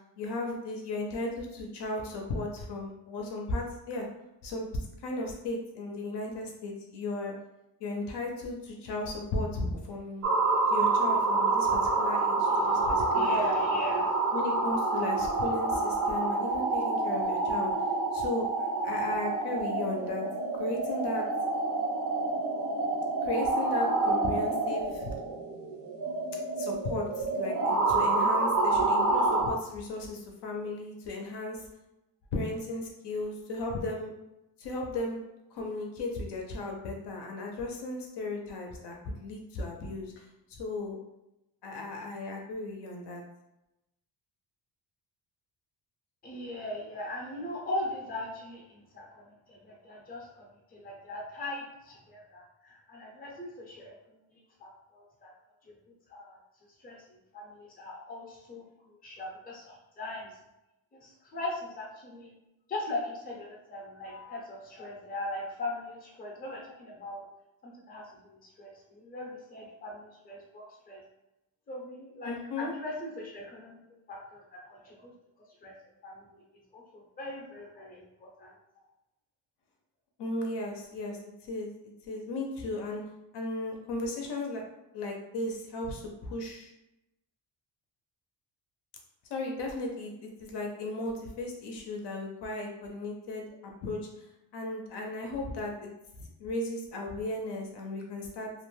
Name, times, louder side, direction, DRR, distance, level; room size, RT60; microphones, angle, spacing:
voice 1, 0.2-4.1 4.4-4.7 5.0-7.3 7.8-10.3 10.7-13.4 14.3-17.7 18.1-18.5 18.8-20.3 20.6-21.3 23.2-25.1 26.6-31.7 32.3-34.1 34.6-35.2 35.5-40.3 40.6-41.0 41.6-43.2 72.2-72.7 80.2-81.7 82.0-83.0 83.3-84.6 84.9-86.7 89.3-93.4 93.8-94.1 94.5-95.9 96.4-98.5, left 2 dB, 60° left, 1 dB, 0.6 m, -35 dB
sound 1, 10.2-29.5, right 3 dB, 40° right, 0.6 m, -28 dB
voice 2, 12.4-12.8 13.1-14.3 46.2-54.0 54.3-55.3 56.1-56.4 56.8-60.3 60.9-62.3 62.7-67.3 67.6-71.0 71.7-73.8 74.1-75.1 75.6-75.8 76.0-76.4 76.7-78.6, left 1 dB, 20° left, -2 dB, 0.6 m, -40 dB
2.5 x 2.2 x 3.1 m, 0.91 s
cardioid pair, 145°, 46 cm